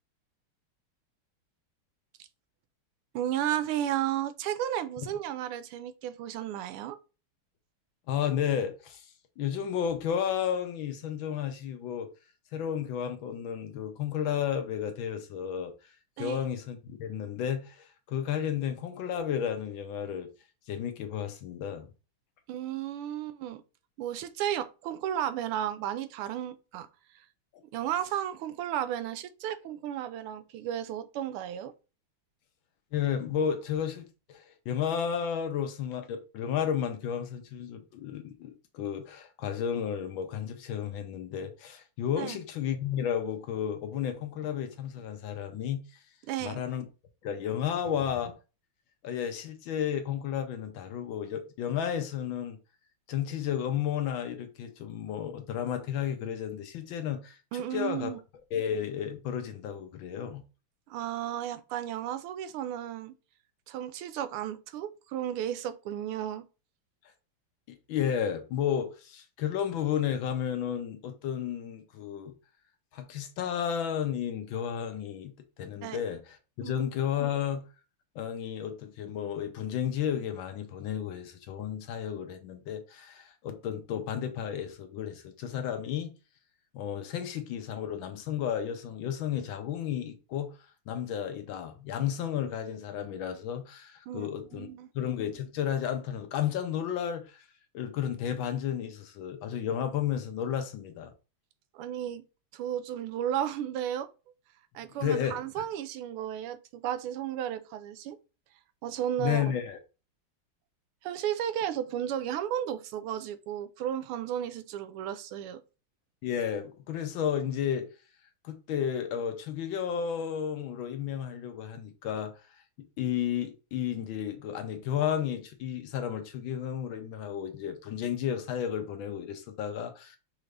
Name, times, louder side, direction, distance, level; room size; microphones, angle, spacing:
voice 1, 3.1-7.0 16.2-16.4 22.5-23.6 24.0-26.9 27.1-27.2 27.7-31.7 42.2-42.4 46.3-46.6 57.5-58.2 60.9-63.1 63.7-66.4 75.8-76.0 76.6-76.7 94.1-94.9 101.7-102.2 102.5-104.1 104.7-108.2 108.8-109.5 111.0-115.6, right 11 dB, 85° right, 1.5 m, -33 dB
voice 2, 8.1-9.1 9.4-12.1 12.5-15.7 16.2-20.3 20.7-21.9 32.9-45.8 46.4-46.8 47.2-48.3 49.0-52.6 53.1-58.1 58.5-60.4 67.7-72.3 72.9-75.3 75.6-77.6 78.1-86.1 86.7-90.6 90.9-94.7 94.9-97.4 97.7-101.1 104.9-105.4 109.2-109.8 116.2-117.9 118.4-122.3 123.0-130.2, left 9 dB, 70° left, 1.4 m, -32 dB
5.6 x 2.5 x 3.2 m
omnidirectional pair, 2.4 m